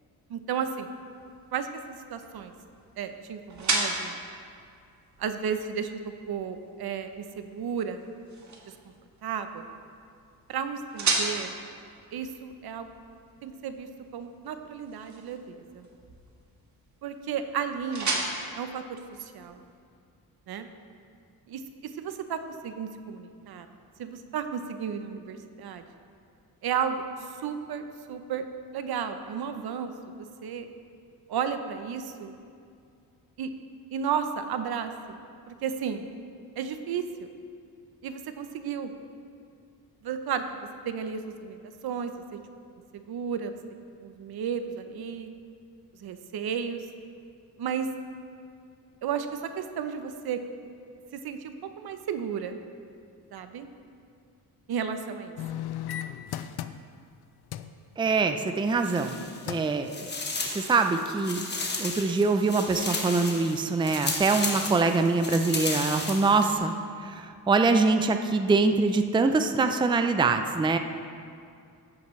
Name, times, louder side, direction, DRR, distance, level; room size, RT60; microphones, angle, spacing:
voice 1, 0.3-0.9 1.5-1.7 2.1-2.5 3.0-4.2 5.2-6.0 6.3-8.1 8.7-8.9 9.2-9.6 10.5-11.5 12.1-12.9 13.4-15.9 17.0-19.6 20.5-20.7 21.5-21.6 22.0-23.7 24.0-25.8 26.6-28.5 28.7-29.9 30.4-30.7 31.3-32.3 33.4-33.5 33.9-34.9 35.5-36.1 36.6-37.0 38.0-38.9 40.0-40.4 40.8-42.4 42.9-43.5 44.0-45.3 46.0-46.9 47.6-47.9 49.0-50.4 51.1-52.6 53.3-53.7 54.7-55.6, right 7 dB, 75° right, 8 dB, 0.8 m, -33 dB
sound 1, 0.9-19.8, right 3 dB, 45° right, 1.7 m, -37 dB
sound 2, 55.4-57.1 57.5-57.8 59.0-59.2 59.5-59.8 60.3-60.4, left 11 dB, 80° left, 0.5 m, -35 dB
voice 2, 58.0-59.2 59.5-60.1 60.4-61.4 61.8-66.7 67.0-70.8, right 3 dB, 15° right, 7 dB, 0.4 m, -24 dB
sound 3, 58.7-59.6 59.9-66.5, left 3 dB, 25° left, 1.3 m, -34 dB
13.5 x 9.7 x 3.2 m, 2.4 s
cardioid pair, 115°, 38 cm